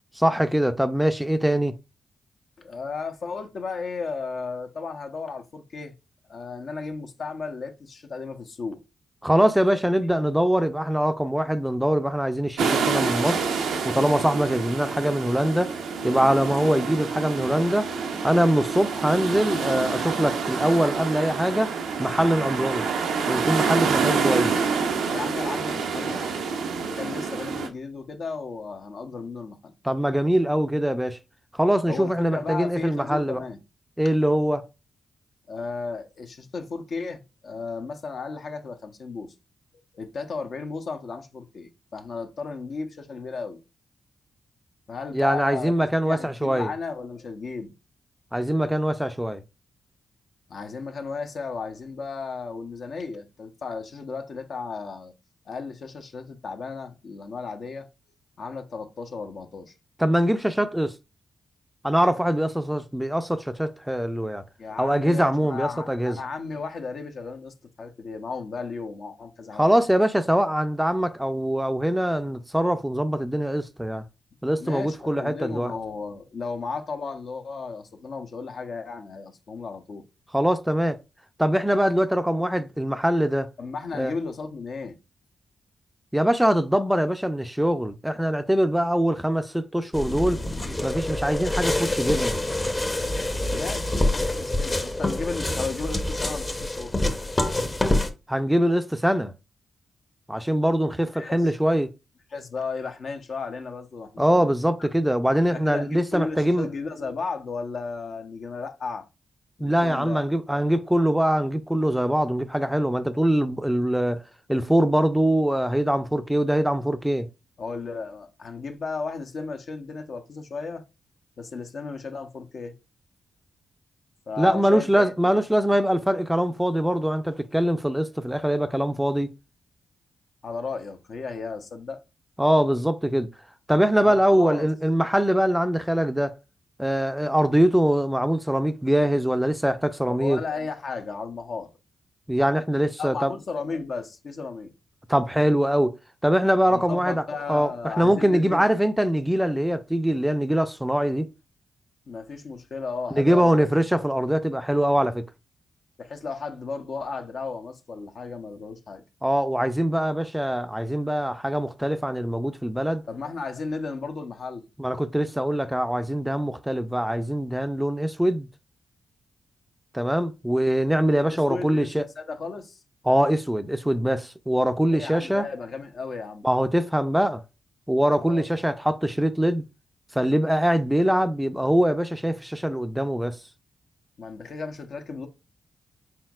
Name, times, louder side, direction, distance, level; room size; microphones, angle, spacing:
voice 1, 0.2-1.7 9.2-13.4 13.8-15.7 16.0-17.9 18.2-21.7 22.0-22.8 23.3-24.6 29.8-31.2 31.5-33.4 34.0-34.6 45.1-46.7 48.3-49.4 60.0-60.9 61.8-64.4 64.8-66.2 69.6-74.0 74.4-75.7 80.3-81.0 81.4-83.5 83.9-84.1 86.1-90.4 90.8-92.4 98.3-99.3 100.3-101.9 104.2-106.7 109.6-114.2 114.5-117.3 124.4-129.3 132.4-133.3 133.7-136.3 136.8-140.4 142.3-143.3 145.1-146.0 146.2-147.2 147.5-147.7 148.0-151.3 153.2-155.2 159.2-163.0 164.8-168.5 169.9-172.1 173.1-175.5 176.4-177.4 177.9-179.6 180.2-183.4, equal, 5° right, 0.4 m, -23 dB
voice 2, 2.6-5.9 6.3-8.8 9.7-9.8 25.1-26.4 26.9-29.7 31.9-33.6 35.5-39.3 39.9-43.6 44.9-45.7 46.0-47.7 50.5-55.1 55.5-57.9 58.4-59.7 64.6-69.8 74.6-80.0 83.6-85.0 93.5-96.9 101.1-101.5 102.3-104.5 104.8-104.9 105.5-109.1 109.6-110.2 110.5-110.6 117.6-120.8 121.4-122.7 124.3-125.1 130.4-132.0 134.0-134.7 140.0-141.7 143.0-144.7 146.7-148.6 152.1-153.7 156.0-159.0 163.1-164.6 171.1-172.8 174.9-176.5 178.2-178.5 184.2-185.3, left 4 dB, 65° left, 0.7 m, -34 dB
sound 1, 12.6-27.7, right 5 dB, 85° right, 0.5 m, -27 dB
sound 2, 89.9-98.1, left 1 dB, 25° left, 0.7 m, -26 dB
4.4 x 3.5 x 2.4 m
supercardioid pair, 55°, 0 cm